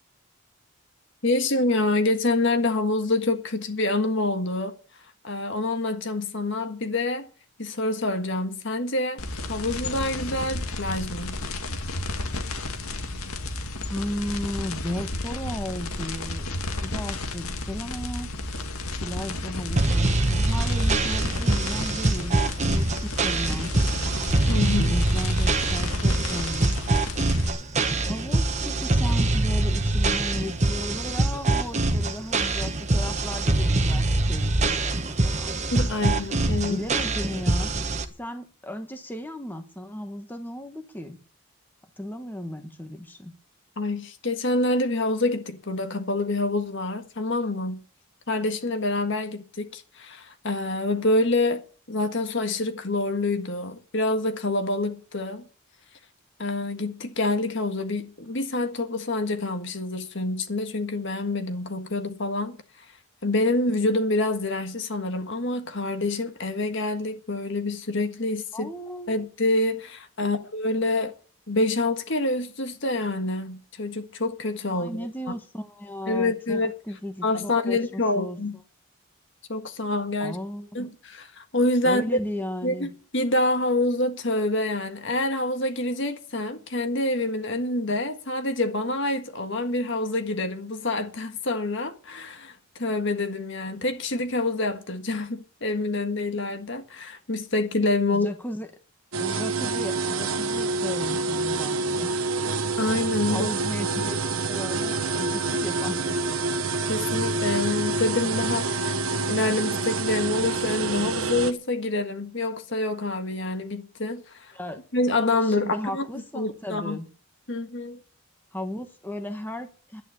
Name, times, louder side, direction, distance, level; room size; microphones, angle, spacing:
voice 1, 1.2-4.7 5.2-7.3 7.6-9.2 9.5-11.4 24.5-24.9 35.7-36.8 43.8-47.8 48.3-51.6 51.9-55.5 56.4-62.8 63.2-68.7 69.1-71.1 71.5-75.1 76.1-76.7 77.2-78.6 79.5-80.4 80.7-82.0 82.6-98.3 102.8-103.5 106.8-108.9 109.3-114.6 114.9-116.1 116.3-117.0 117.5-118.0, left 2 dB, 55° left, 1.7 m, -26 dB
sound 1, 9.2-27.5, left 2 dB, 85° left, 2.0 m, -32 dB
voice 2, 13.9-18.3 19.0-22.3 22.7-24.1 24.8-27.0 28.0-36.1 36.6-37.7 38.2-41.2 42.0-43.3 68.5-69.2 70.2-70.4 74.7-76.6 76.9-78.4 80.2-80.9 81.8-82.9 98.1-98.7 99.2-102.3 103.3-106.3 114.5-114.8 115.4-117.1 118.5-120.0, left 1 dB, 10° left, 1.4 m, -35 dB
sound 2, 19.8-38.0, right 2 dB, 30° right, 1.3 m, -24 dB
sound 3, 99.1-111.5, right 3 dB, 75° right, 1.1 m, -27 dB
11.0 x 9.7 x 8.3 m
head